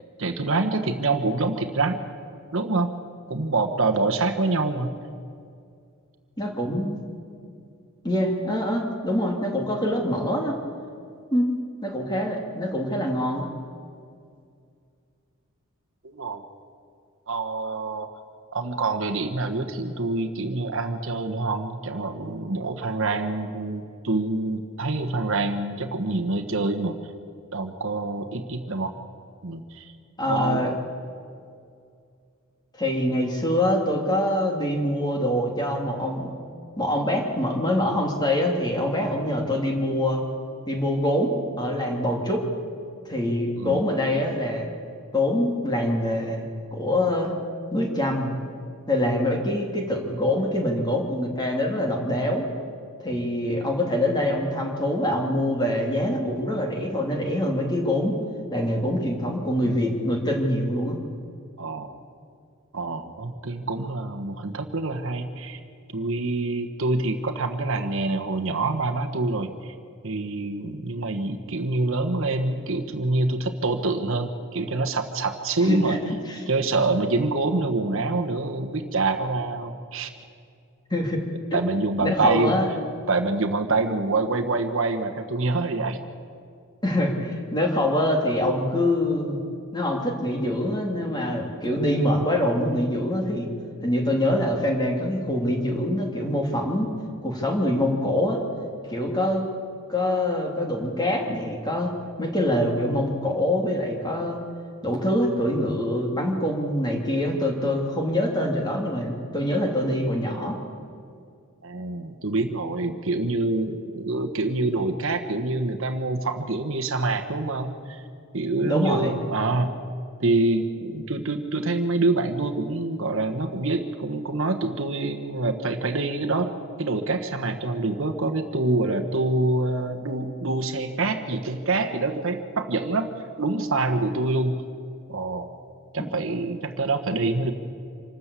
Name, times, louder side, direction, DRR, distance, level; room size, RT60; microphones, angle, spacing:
voice 1, 0.2-2.0 2.5-2.9 3.3-4.9 16.0-16.4 17.3-18.1 18.5-27.0 27.5-28.9 29.4-29.9 30.2-30.6 39.4-39.5 43.6-43.8 53.1-53.3 61.6-62.0 62.7-65.6 65.9-69.7 70.0-76.0 76.5-80.1 81.5-82.6 83.1-86.0 111.6-118.0 118.3-119.7 120.2-126.5 126.8-133.1 133.4-134.5 135.1-135.5 135.9-137.5, right 3 dB, 60° right, 6 dB, 1.3 m, -26 dB
voice 2, 6.4-7.0 8.0-10.6 11.3-11.5 11.8-13.5 30.2-30.7 32.8-36.3 36.8-40.2 40.7-42.4 43.0-44.7 45.1-46.5 46.7-47.3 47.7-48.3 48.9-52.5 53.0-58.2 58.5-61.0 75.6-76.4 77.2-77.3 80.9-81.2 81.5-81.6 82.0-82.7 86.8-89.4 89.7-93.5 93.8-96.9 97.2-98.4 98.9-99.4 99.9-104.4 104.8-110.6 118.6-119.1 136.0-136.1, left 1 dB, 20° left, 1 dB, 2.8 m, -24 dB
26.0 x 13.5 x 8.3 m, 2.3 s
head